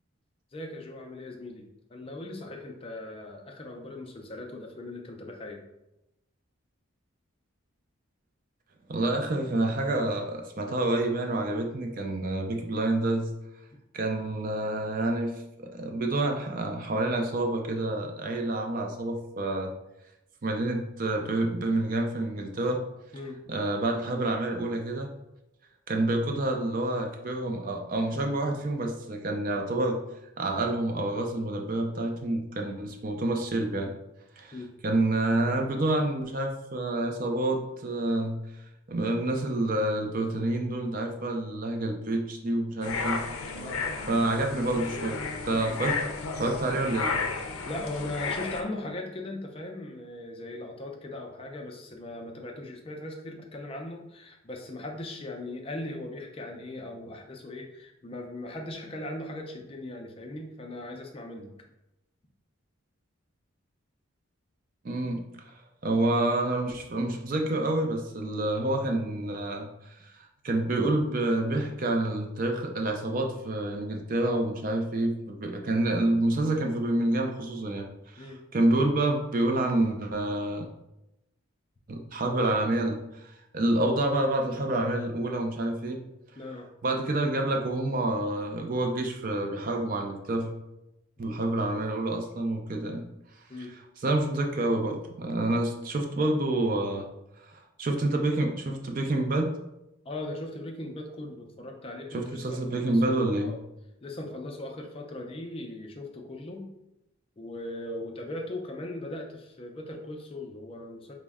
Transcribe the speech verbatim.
ازيك يا جو؟ عامل ايه يا زميلي؟ انا قول لي صحيح، انت اخر اخبار المسلسلات والافلام اللي انت متابعها ايه؟ والله آخر حاجة سمعتها قريب يعني وعجبتني كان بيكي بلايندرز. كان آه، يعني في- بيدور عن ح- حوالين عصابة كده، عيلة عاملة عصابة في في مدينة بر- برمنجهام في إنجلترا. امم. آه، بعد الحرب العالمية الأولى كده كان بيقودها اللي هو كبيرهم أو أو مش أكبر واحد فيهم، بس كان يعتبر عقلهم أو الرأس المدبرة بتاعتهم، كان اسمه توماس شيلبي يعني. كان آه، بيدور عن مش عارف آه، عصابات، آه، الناس ال- البريطانيين دول، انت عارف بقى اللهجة البريتش دي ومش عارف ايه. فعجبني برضه شوية. انت اتفرجت اتفرجت عليه ولا ايه؟ لا، هو انا شفت عنه حاجات كده، انت فاهم، آه، زي لقطات كده او حاجه، بس ما ما تابعتوش. سمعت ناس كتير بتتكلم عنه، بس ما حدش يعني قال لي هو بيحكي عن ايه او احداثه ايه. ما ما حدش حكى لي عنه حاجه تشدني يعني، فاهمني؟ فانا عايز اسمع منك. امم هو انا مش مش متذكر قوي، بس ال- هو كان كان بيقول ب- بيحكي عن تاريخ العصابات في انجلترا ومش عارف ايه. كان المسلسل كان في برمنجهام خصوصا يعني. امم. كان بيقول بقى بيقول عن آه، الحرب العالمية، الأوضاع بقى بعد الحرب العالمية الأولى ومش عارف إيه. لا. بعد كده جاب لك وهم جوه الجيش في بيحاربوا مع إنجلترا في الحرب العالمية الأولى أصلا وكده يعني. امم. بس أنا مش متذكر أوي برضه. أنا شفت برضه، شفت أنت بريكنج شفت بريكنج باد؟ اه، ده شفت بريكنج باد كله، اتفرجت عليه، كنت شفت لسه مسلسل بريكنج باد مخلصه. ولا إيه؟ اه، لسه مخلصه اخر فتره دي، شفته كله و... وتابعته كمان. بدأت في بيتر كول سول، هو مسلسل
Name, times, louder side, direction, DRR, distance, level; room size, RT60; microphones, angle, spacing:
voice 1, 0.5-5.6 23.1-23.5 34.5-34.7 43.5-43.9 45.7-45.8 47.7-61.5 78.2-78.4 86.4-86.7 93.5-93.7 100.0-103.6 104.0-106.7 107.4-111.1, left 1 dB, 25° left, 2 dB, 0.4 m, -39 dB
voice 2, 8.9-13.3 13.9-19.7 20.4-22.8 23.5-25.1 25.9-30.0 30.4-33.9 34.4-34.6 34.8-38.4 38.9-43.2 43.5-43.6 44.1-46.0 46.3-47.1 64.8-65.5 65.8-77.9 78.1-78.3 78.5-80.6 81.9-83.3 83.5-86.0 86.8-90.5 91.2-93.1 94.0-97.1 97.8-99.5 102.1-103.5, right 1 dB, 40° right, 3 dB, 0.4 m, -28 dB
sound 1, 42.8-48.6, left 4 dB, 90° left, 0.5 m, -33 dB
5.1 x 2.1 x 3.5 m, 0.89 s
head